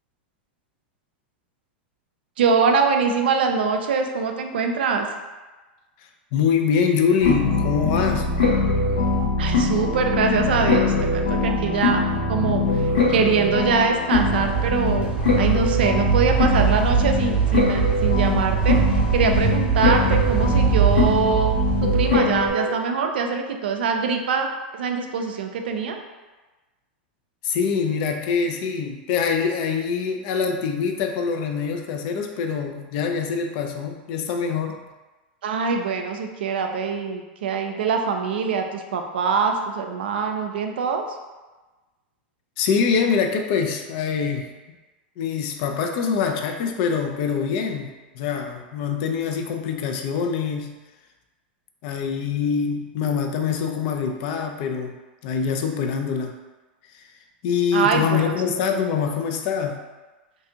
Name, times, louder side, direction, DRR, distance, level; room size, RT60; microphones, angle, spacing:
voice 1, 2.4-5.1 9.4-12.0 12.3-24.5 24.7-26.0 35.4-41.0 57.7-58.4, right 5 dB, 75° right, 4 dB, 0.3 m, -23 dB
voice 2, 6.3-8.3 27.4-34.8 42.6-44.5 45.2-50.7 51.8-54.9 55.2-56.3 57.4-59.8, left 6 dB, 55° left, 4 dB, 0.4 m, -24 dB
sound 1, 7.2-22.7, left 4 dB, 85° left, 0.8 m, -23 dB
sound 2, 14.1-22.5, right 5 dB, 15° right, 0.8 m, -22 dB
2.6 x 2.4 x 2.7 m, 1.2 s
hypercardioid pair, 105°, 5 cm